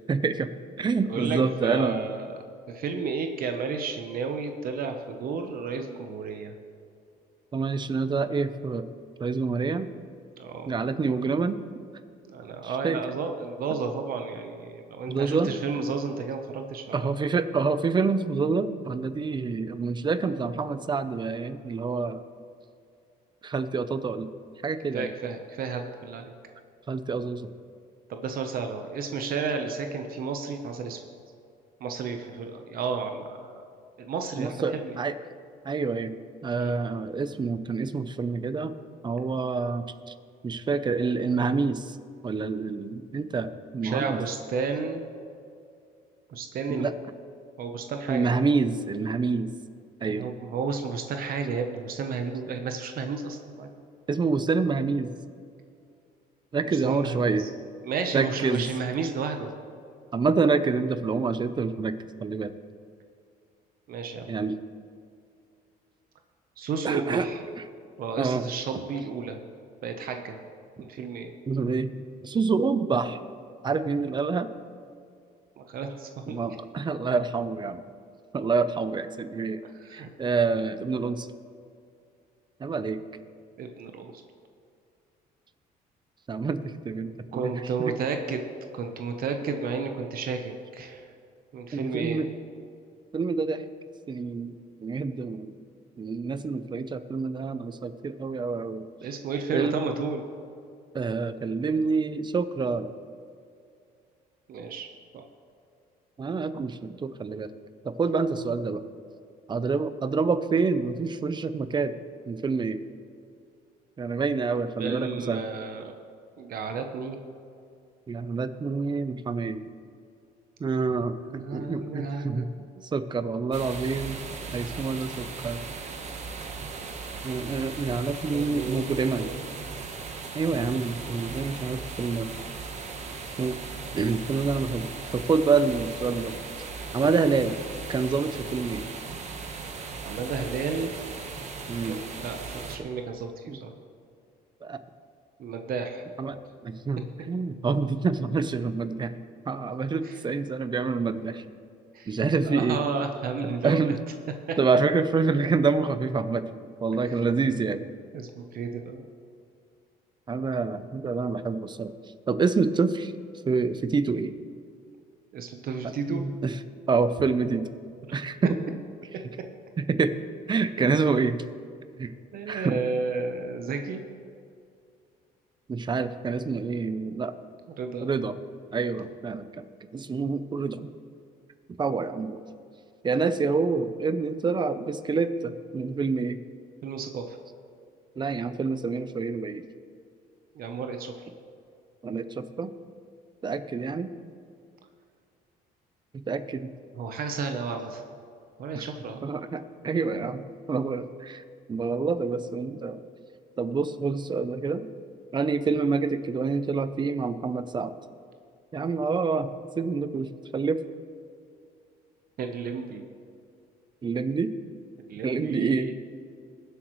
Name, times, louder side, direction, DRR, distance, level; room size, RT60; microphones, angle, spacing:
voice 1, 0.1-0.5 0.8-2.0 7.5-8.8 9.2-9.9 10.7-11.7 12.6-13.0 15.1-15.6 16.9-22.2 23.4-24.3 24.6-25.1 26.9-27.5 34.4-35.2 35.6-36.1 36.4-38.7 39.0-40.1 40.4-42.0 42.2-43.5 43.7-44.2 46.7-46.9 48.1-49.5 50.0-50.3 54.1-55.1 56.5-57.5 58.1-58.7 60.1-61.9 62.2-62.5 64.3-64.6 66.8-67.3 67.6-67.7 68.2-68.5 68.7-68.8 71.5-71.9 72.2-73.2 73.6-74.5 76.3-77.8 78.3-79.6 79.9-81.3 82.6-83.0 86.3-87.9 91.7-92.3 93.1-93.6 94.1-94.5 94.8-95.5 96.0-98.9 99.5-99.9 100.9-102.9 106.2-107.5 107.8-108.8 109.5-111.9 112.3-112.8 114.0-115.4 118.1-119.6 120.6-122.5 122.9-124.2 124.5-125.6 127.2-129.3 130.3-132.3 133.4-133.6 133.9-136.3 136.9-137.6 137.9-138.9 141.7-142.0 142.8-142.9 143.5-143.6 144.6-144.8 146.2-146.4 146.6-149.1 149.5-151.4 152.1-152.8 153.6-154.0 154.6-156.4 156.8-157.8 160.3-161.9 162.3-163.1 163.4-164.3 165.8-166.6 166.9-167.7 168.1-168.6 169.1-169.3 169.8-170.1 170.5-171.4 172.0-172.1 172.5-172.8 175.7-177.3 178.0-178.4 178.7-179.6 179.9-180.9 181.8-182.4 183.0-186.4 188.2-189.6 192.0-192.7 193.4-194.1 196.3-196.7 198.7-198.9 199.2-200.4 200.7-201.4 201.7-203.0 203.6-204.9 205.3-207.9 208.7-209.5 209.7-210.8 214.0-214.5 215.2-215.9, right 4 dB, 25° right, 12 dB, 0.7 m, -27 dB
voice 2, 1.1-2.4 2.7-6.5 10.4-10.7 12.3-17.1 24.9-26.3 28.1-31.0 31.8-33.6 34.0-35.0 36.6-36.7 43.8-45.1 46.3-46.9 47.6-48.3 50.0-53.8 56.7-57.5 57.8-59.5 63.9-64.3 66.6-67.4 68.0-69.4 69.8-70.4 70.8-71.3 75.6-76.4 79.8-80.1 83.6-84.2 87.3-88.4 88.7-91.0 91.5-92.2 99.0-100.2 104.5-104.9 105.1-105.2 114.8-115.9 116.4-117.2 120.7-120.9 121.2-122.6 124.6-124.7 128.3-129.4 136.9-137.2 140.0-140.9 141.8-143.7 145.4-146.0 150.0-150.1 151.9-152.1 152.4-154.0 154.5-154.6 158.1-159.0 165.3-166.3 172.3-174.0 177.8-178.1 186.8-187.4 190.5-191.2 196.9-198.0 198.6-199.3 212.4-213.0 215.0-215.9, right 5 dB, 60° right, 5 dB, 0.9 m, -32 dB
sound 1, 123.5-142.8, right 4 dB, 40° right, 1.3 m, -38 dB
21.5 x 8.0 x 3.2 m, 2.4 s
cardioid pair, 110°, 17 cm